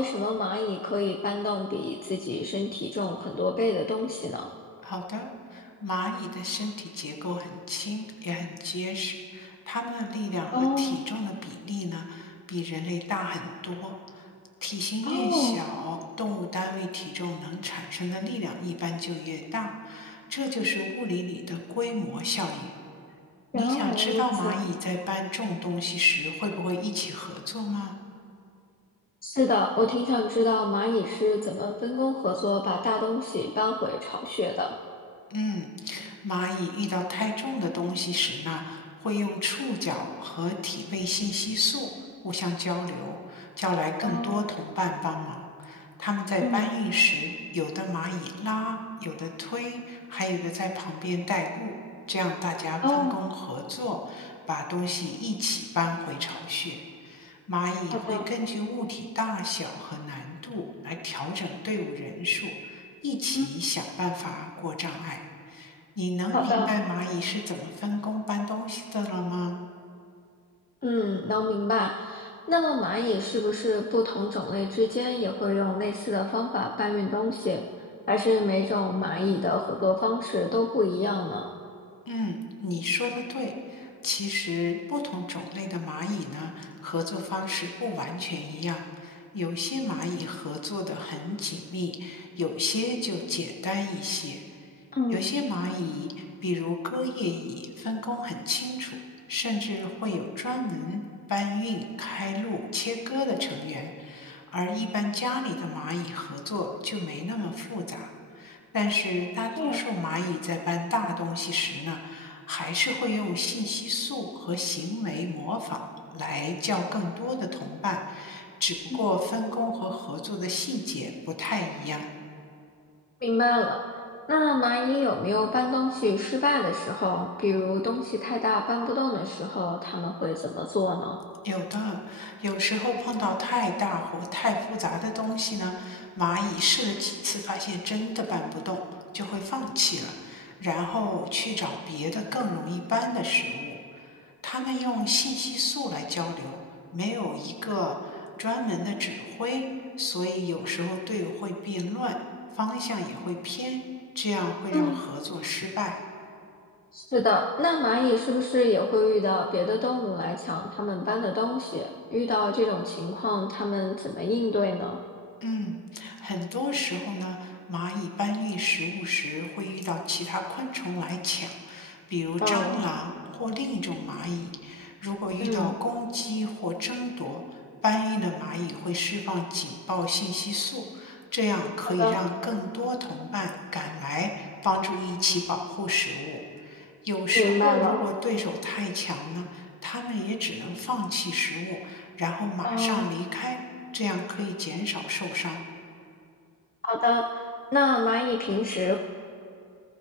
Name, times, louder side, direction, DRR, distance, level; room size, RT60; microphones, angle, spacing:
voice 1, 0.0-4.5 10.5-11.0 15.0-15.6 23.5-24.5 29.2-34.7 44.0-44.5 46.4-46.7 52.8-53.2 57.9-58.2 63.3-63.5 66.3-66.7 70.8-77.6 78.1-81.5 94.9-95.3 109.6-109.8 123.2-124.0 124.3-131.2 154.7-155.0 156.9-165.0 172.4-172.8 175.4-175.7 182.0-182.2 187.3-188.0 192.6-193.1 196.8-199.0, left 3 dB, 20° left, 5 dB, 0.7 m, -26 dB
voice 2, 4.8-14.3 14.6-22.7 23.5-27.9 35.3-41.9 42.2-51.7 52.1-69.6 82.1-94.4 95.1-99.0 99.3-101.0 101.3-115.8 116.1-121.1 121.4-122.1 131.4-146.6 146.9-149.7 150.0-152.1 152.5-153.8 154.1-156.0 165.4-193.6 193.9-195.6, left 3 dB, 55° left, 4 dB, 1.4 m, -30 dB
18.0 x 14.0 x 3.1 m, 2.5 s
cardioid pair, 40°, 40 cm